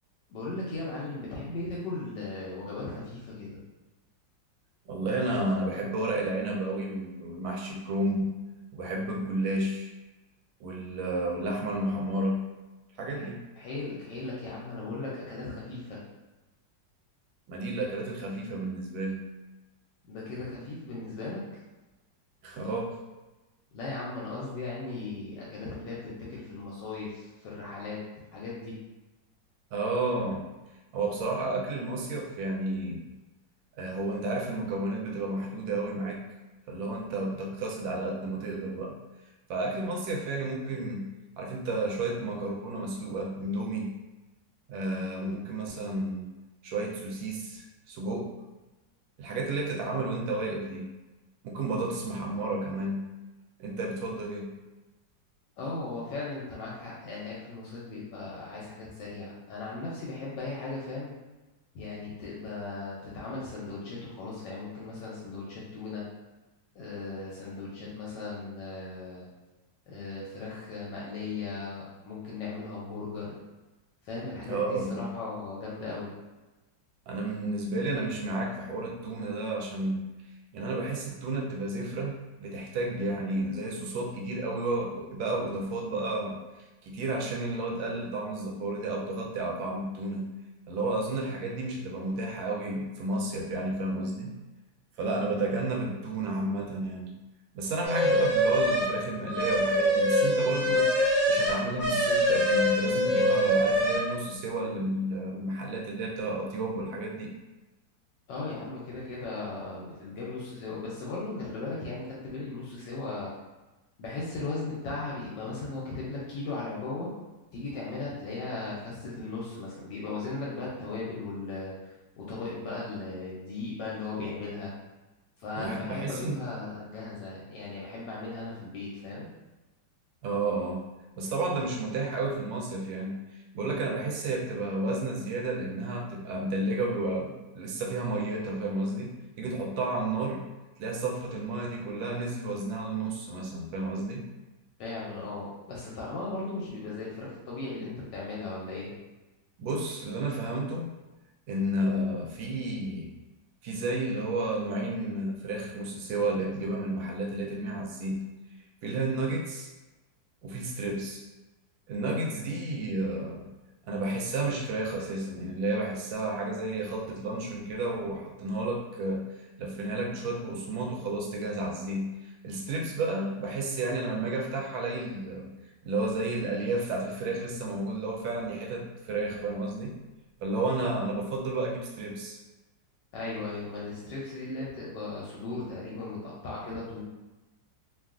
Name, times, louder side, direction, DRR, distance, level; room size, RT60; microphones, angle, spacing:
voice 1, 0.3-3.6 13.1-13.3 13.6-16.0 20.1-21.4 23.7-28.0 28.3-28.7 55.6-61.1 61.7-66.1 66.7-69.3 69.9-73.3 74.0-76.1 108.3-113.3 114.0-117.1 117.5-124.7 125.4-129.3 144.8-148.9 183.1-187.0, left 3 dB, 75° left, -5 dB, 1.2 m, -37 dB
voice 2, 4.9-8.3 8.7-9.9 10.6-12.4 13.0-13.4 17.5-19.2 22.4-23.0 29.7-30.5 30.9-33.0 33.8-36.2 36.7-39.0 39.5-41.1 41.4-43.9 44.7-46.3 46.6-48.3 49.2-50.9 51.4-53.0 53.6-54.5 74.5-75.1 77.1-80.0 80.5-86.4 86.8-90.3 90.7-94.3 95.0-97.1 97.5-100.9 101.3-107.3 125.5-126.4 130.2-130.9 131.2-133.2 133.5-139.1 139.4-140.4 140.8-144.2 149.6-150.9 151.5-153.1 153.6-158.2 158.8-159.7 160.4-161.2 161.9-163.5 163.9-169.2 169.6-175.5 175.8-179.9 180.4-182.4, right 2 dB, 90° right, -1 dB, 1.3 m, -31 dB
sound 1, 97.8-98.9 99.3-104.1, equal, 45° right, 0.7 m, -24 dB
3.0 x 2.3 x 2.4 m, 1.1 s
omnidirectional pair, 2.0 m